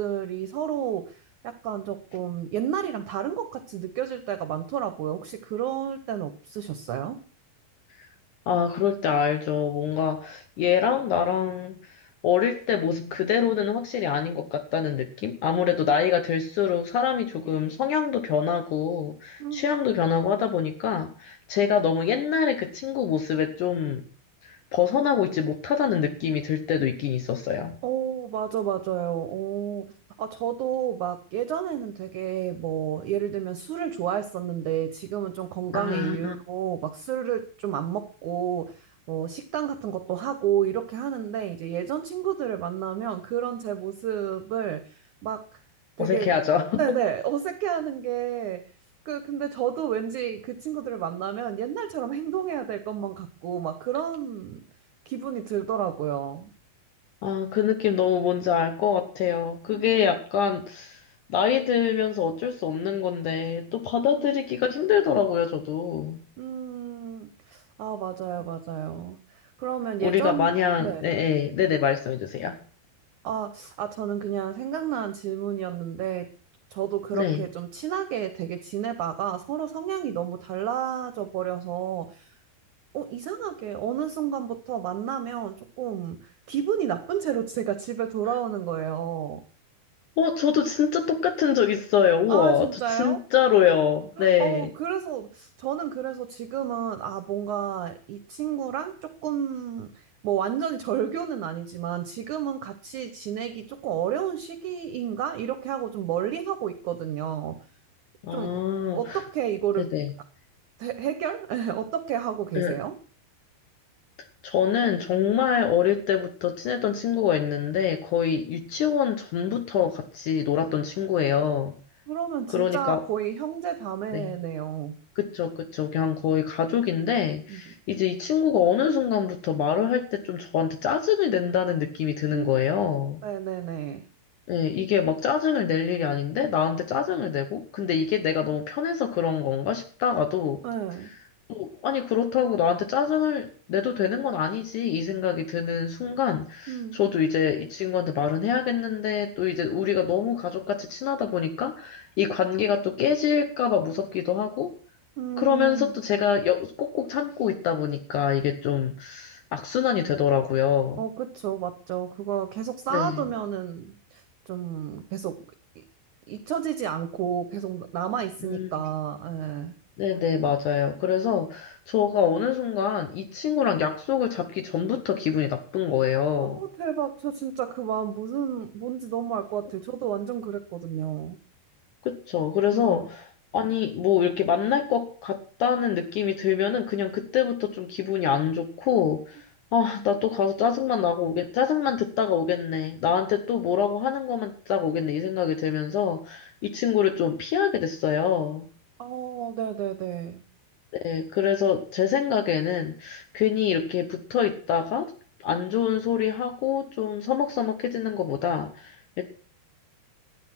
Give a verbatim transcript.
들이 서로 약간 조금 옛날이랑 다른 것 같이 느껴질 때가 많더라고요. 혹시 그럴 때는 없으셨어요? 아, 그럴 때 알죠. 뭔가 얘랑 나랑 어릴 때 모습 그대로는 확실히 아닌 것 같다는 느낌? 아무래도 나이가 들수록 사람이 조금 성향도 변하고 음, 취향도 변하고 하다 보니까 제가 너무 옛날에 그 친구 모습에 좀 벗어나고 있지 못하다는 느낌이 들 때도 있긴 있었어요. 어, 맞아, 맞아요. 어, 아, 저도 막 예전에는 되게 뭐, 예를 들면 술을 좋아했었는데 지금은 좀 건강의 아, 이유로 막 술을 좀 안 먹고 뭐 식단 같은 것도 하고 이렇게 하는데 이제 예전 친구들을 만나면 그런 제 모습을 막 되게 어색해하죠. 네네 어색해하는 게 그 근데 저도 왠지 그 친구들을 만나면 옛날처럼 행동해야 될 것만 같고 막 그런 기분이 들더라고요. 아, 그 느낌 너무 뭔지 알 것 같아요. 그게 약간 나이 들면서 어쩔 수 없는 건데 또 받아들이기가 힘들더라고요, 저도. 음, 아, 맞아요, 맞아요. 그러면 우리가 예전, 마냥, 네. 네, 네, 네네, 말씀해 주세요. 아, 아, 저는 그냥 생각난 질문이었는데, 저도 그렇게 네. 좀 친하게 되게 지내다가 서로 성향이 너무 달라져 버려서, 어, 이상하게 어느 순간부터 만나면 조금 기분이 나쁜 채로 제가 집에 돌아오는 거예요. 어, 저도 진짜 똑같은 적 있어요. 아, 우와, 저 진짜요? 진짜로요. 어, 네. 그래서, 저는 그래서 지금은, 아, 뭔가 이 친구랑 조금, 뭐 완전히 절교는 아니지만, 지금은 같이 지내기 조금 어려운 시기인가? 이렇게 하고 좀 멀리 하고 있거든요. 좀, 아, 어떻게 이거를 네네. 해- 해결? 어떻게 하고 네. 계세요? 저는 정말 어릴 때부터 친했던 친구가 있는데 거의 유치원 전부터 같이 놀았던 친구예요. 그러면 진짜 그러니까, 거의 형제 네. 자매네요. 그쵸, 그쵸. 그냥 거의 가족인데, 음. 이제 이 친구가 어느 순간부터 말을 할 때 좀 저한테 짜증을 낸다는 느낌이 드는 거예요. 네네네. 네, 이게 막 짜증을 낼 일이 아닌데, 나한테 짜증을 내고, 근데 이게 내가 너무 편해서 그런 건가 싶다가도, 네. 또, 아니, 그렇다고 나한테 짜증을 내도 되는 건 아니지, 이 생각이 드는 순간, 음. 저도 이제 이 친구한테 말은 해야겠는데, 또 이제 우리가 너무 가족같이 친하다 보니까, 이 관계가 또 깨질까 봐 무섭기도 하고, 그러면서 또 음. 제가 여- 꼭꼭 참고 있다 보니까 이게 좀 악순환이 되더라고요. 어, 그쵸, 맞죠. 그거 계속 네, 쌓아두면은 좀 계속 이- 잊혀지지 않고 계속 음, 남아있으니까, 예. 네네, 맞아요. 그래서 저가 어느 순간 이 친구랑 약속을 잡기 전부터 기분이 나쁜 거예요. 어, 대박. 저 진짜 그 마음 무슨, 뭔지 너무 알 것 같아요. 저도 완전 그랬거든요. 그쵸. 그래서, 음, 아니, 뭐, 이렇게 만날 것 같다는 느낌이 들면은 그냥 그때부터 좀 기분이 안 좋고, 아, 나 또 가서 짜증만 나고 오겠, 짜증만 듣다가 오겠네. 나한테 또 뭐라고 하는 것만 듣다가 오겠네. 이 생각이 들면서 이 친구를 좀 피하게 됐어요. 어, 네네네. 네, 그래서 제 생각에는 괜히 이렇게 붙어 있다가 안 좋은 소리 하고 좀 서먹서먹해지는 것보다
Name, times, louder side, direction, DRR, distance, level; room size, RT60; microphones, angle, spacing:
voice 1, 0.0-7.2 19.4-19.6 27.8-29.9 30.2-45.5 46.0-46.4 46.8-48.6 49.1-54.6 55.1-56.5 59.7-60.1 64.0-64.3 66.4-70.5 70.8-71.0 73.2-76.3 76.7-82.4 82.9-89.4 92.3-93.2 94.2-107.6 108.3-108.6 108.9-109.9 110.8-113.0 122.1-125.0 127.5-127.6 132.3-132.9 133.2-134.1 140.6-141.1 146.7-147.0 155.2-155.9 161.0-165.4 166.3-169.8 176.4-181.4 182.7-183.0 199.0-200.4, right 10 dB, 80° right, 10 dB, 1.7 m, -30 dB
voice 2, 8.5-11.8 12.2-24.1 24.4-27.8 35.7-36.3 46.0-46.8 57.2-61.0 61.3-66.2 70.0-72.6 77.1-77.5 90.2-94.7 108.2-109.2 109.8-110.1 112.5-112.8 114.4-121.7 122.5-123.0 124.1-124.4 125.2-133.2 134.5-140.6 141.5-154.7 155.4-161.0 162.9-163.2 168.4-168.9 170.0-176.6 182.1-183.3 183.5-189.4 189.7-198.7 200.9-205.1 205.4-209.2, left 8 dB, 70° left, 8 dB, 2.0 m, -25 dB
13.0 x 10.0 x 6.0 m, 0.41 s
omnidirectional pair, 4.7 m